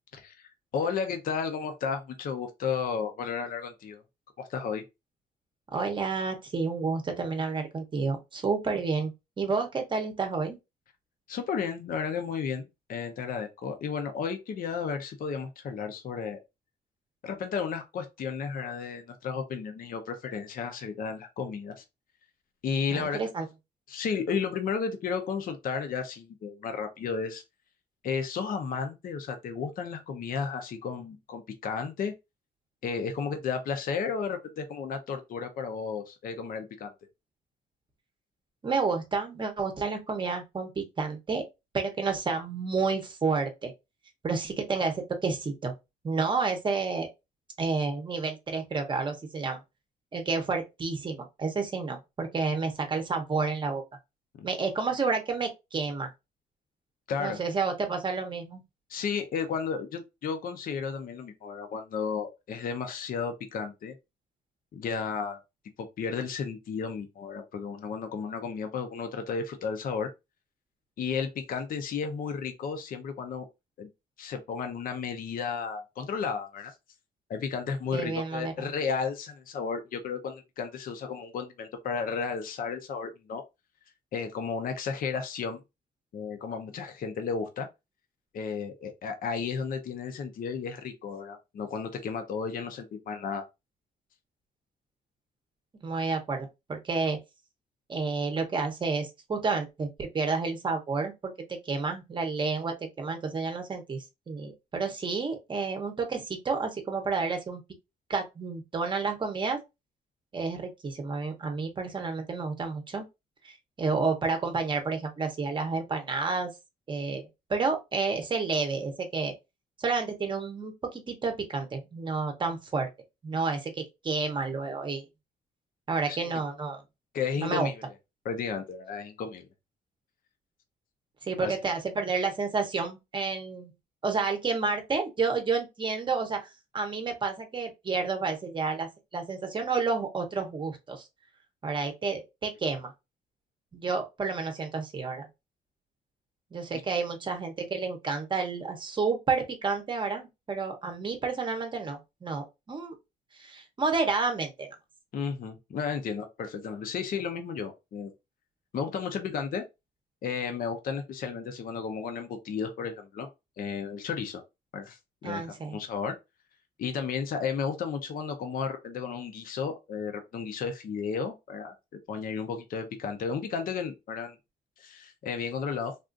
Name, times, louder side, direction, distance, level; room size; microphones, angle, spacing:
voice 1, 0.1-4.0 4.4-4.8 11.3-16.4 17.2-21.8 22.6-23.2 23.9-27.4 28.0-32.1 32.8-36.9 54.4-54.5 57.1-57.4 58.9-63.9 64.7-65.4 66.0-70.1 71.0-73.5 73.8-73.9 74.2-76.7 77.3-83.4 84.1-85.6 86.1-87.7 88.3-93.4 126.1-126.4 127.1-127.8 128.2-129.5 131.4-131.5 155.1-158.1 158.7-159.6 160.2-163.3 163.6-164.4 164.7-166.2 166.8-174.4 174.8-175.9, left 6 dB, 50° left, 0.6 m, -33 dB
voice 2, 5.7-9.1 9.4-10.6 22.9-23.5 38.6-41.5 41.7-43.7 44.2-45.7 46.0-47.1 47.6-49.6 50.1-53.8 54.4-56.1 57.2-58.6 77.9-78.7 95.8-97.2 97.9-107.6 108.1-109.6 110.3-113.1 113.4-116.5 116.9-119.3 119.8-122.9 123.2-125.0 125.9-126.8 127.4-127.7 131.2-133.7 134.0-141.1 141.6-142.9 143.7-145.3 146.5-153.0 153.3-154.7 165.2-165.8, right 4 dB, 25° right, 0.7 m, -30 dB
3.6 x 2.4 x 2.5 m
wide cardioid pair, 160°, 18 cm